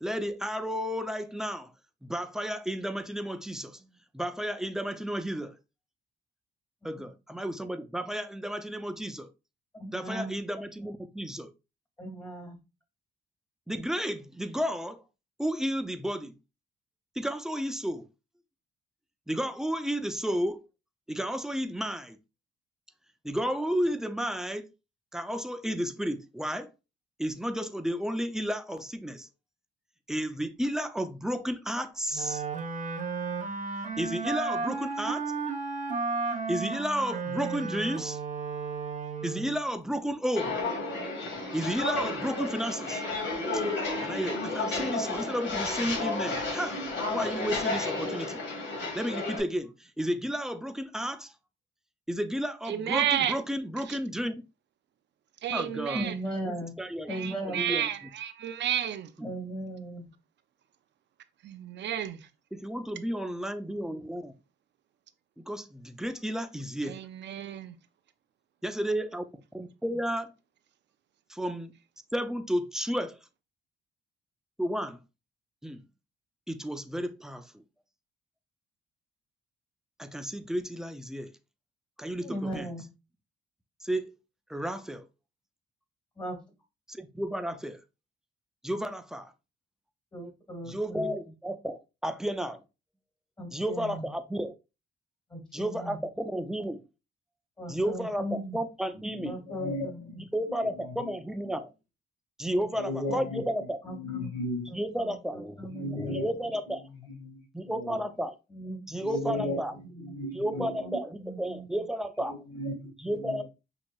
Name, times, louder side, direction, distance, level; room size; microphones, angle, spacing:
voice 1, 0.0-1.7 2.0-3.9 4.1-5.6 6.8-9.3 9.9-11.5 13.7-15.0 15.4-16.3 17.2-18.1 19.3-20.6 21.1-22.2 23.2-24.7 25.1-26.7 27.2-29.3 30.1-32.4 34.0-35.3 36.5-38.2 39.2-40.6 41.5-43.0 44.0-48.4 48.9-51.3 52.1-54.4 55.5-56.1 56.4-57.1 57.4-57.9 59.2-59.3 62.5-64.3 65.4-67.0 68.6-69.2 69.5-70.3 71.3-71.7 72.1-73.2 74.6-75.0 75.6-75.8 76.5-77.5 80.0-81.3 82.0-82.7 83.8-84.1 84.5-85.0 86.9-87.8 88.6-89.3 90.7-92.6 93.5-94.5 95.5-96.8 97.7-99.4 100.2-101.7 102.4-103.8 104.7-105.6 105.9-106.8 107.5-108.3 108.9-109.7 110.3-112.3 113.0-113.4, equal, 5° right, 0.5 m, -32 dB
voice 2, 9.7-10.4 12.0-12.6 55.9-56.8 57.1-57.7 59.2-60.1 82.2-82.8 86.2-86.4 90.1-91.1 93.4-94.1 95.3-96.0 97.6-98.6 99.3-100.0 102.5-102.7 103.1-103.2 103.8-104.3 105.0-106.2 108.5-109.0 109.3-109.5 109.8-110.2 110.5-111.7, right 1 dB, 25° left, 2.1 m, -38 dB
Wind instrument woodwind instrument, 32.1-39.6, right 4 dB, 40° right, 1.1 m, -33 dB
Walk footsteps, 40.3-49.4, left 2 dB, 65° left, 1.9 m, -32 dB
voice 3, 52.7-53.3 53.9-54.0 55.4-56.1 57.1-59.1 61.4-62.3 66.9-67.8, right 10 dB, 65° right, 0.6 m, -31 dB
voice 4, 99.1-99.9 100.5-101.1 102.8-103.4 103.9-104.7 105.7-106.2 106.7-106.8 107.1-108.0 109.0-111.0 112.3-113.4, left 2 dB, 80° left, 2.1 m, -36 dB
6.2 x 2.9 x 2.4 m
cardioid pair, 90°, 20 cm